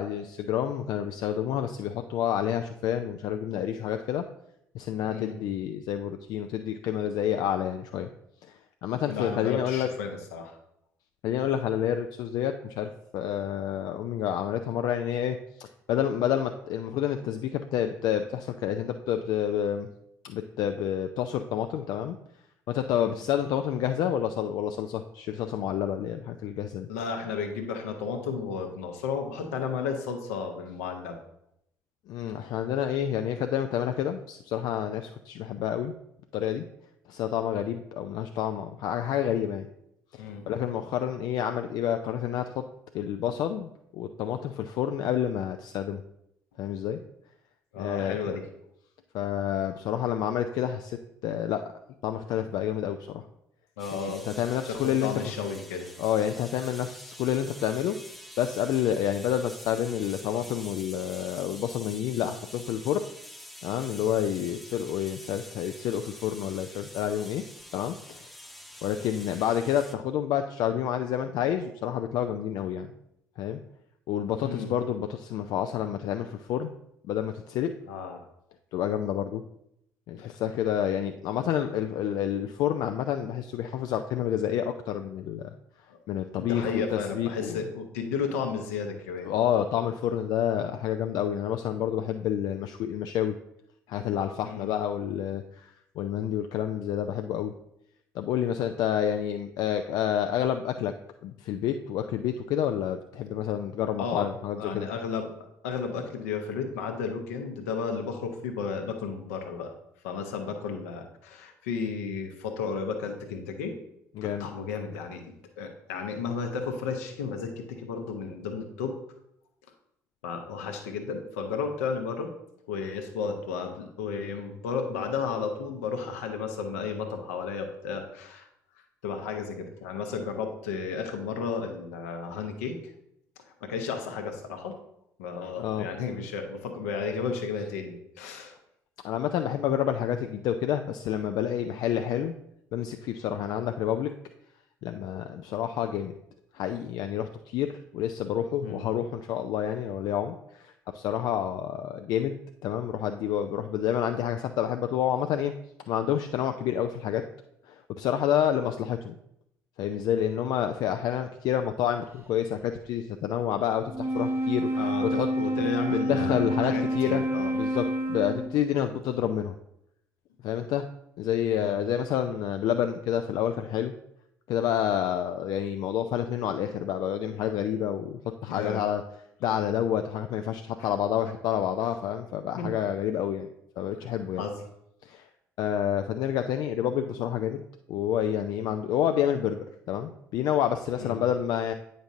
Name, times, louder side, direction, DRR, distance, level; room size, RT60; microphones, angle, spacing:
voice 1, 0.0-4.2 4.7-8.1 8.4-9.9 11.2-19.9 20.2-22.2 22.7-26.9 32.1-35.9 36.3-36.6 37.1-39.7 40.1-42.6 42.9-46.0 46.6-47.0 47.8-48.4 49.1-51.6 52.0-53.2 53.9-55.1 56.0-58.0 58.4-63.0 63.6-67.4 67.7-68.3 68.8-72.9 73.4-73.6 74.1-76.7 77.1-77.7 78.7-79.4 80.1-85.5 86.1-87.6 89.2-93.3 93.9-97.5 98.1-100.9 101.2-104.9 114.2-114.5 135.5-135.9 139.0-142.3 142.7-144.1 144.8-146.1 146.5-155.5 155.9-157.2 157.7-159.1 159.8-164.8 165.1-165.3 165.9-167.2 167.5-169.6 170.4-170.9 171.2-173.9 174.5-179.0 179.4-183.5 183.8-184.4 185.1-185.3 185.6-187.6 187.9-189.6 189.9-191.7, left 10 dB, 50° left, 7 dB, 0.3 m, -29 dB
voice 2, 9.1-10.5 22.9-23.2 26.9-31.2 40.2-40.5 47.7-48.4 53.8-54.2 54.7-55.9 74.4-74.7 77.9-78.2 80.2-80.3 81.5-81.6 85.9-86.0 86.4-89.3 94.4-94.7 104.0-104.3 104.6-105.3 105.6-109.7 110.0-113.7 114.2-115.2 115.6-118.9 120.2-122.3 122.7-128.5 129.0-132.7 133.6-134.7 135.2-138.6 148.6-148.8 164.7-167.5 171.6-171.8 178.5-178.8 180.8-180.9 182.6-182.7 184.4-184.5 191.0-191.2, left 5 dB, 70° left, 5 dB, 0.8 m, -33 dB
sound 1, 53.8-70.0, left 1 dB, ahead, 0.9 m, -47 dB
Wind instrument woodwind instrument, 163.9-168.7, right 1 dB, 30° right, 0.8 m, -28 dB
8.9 x 5.2 x 2.6 m, 0.78 s
figure-of-eight pair, 50°, 8 cm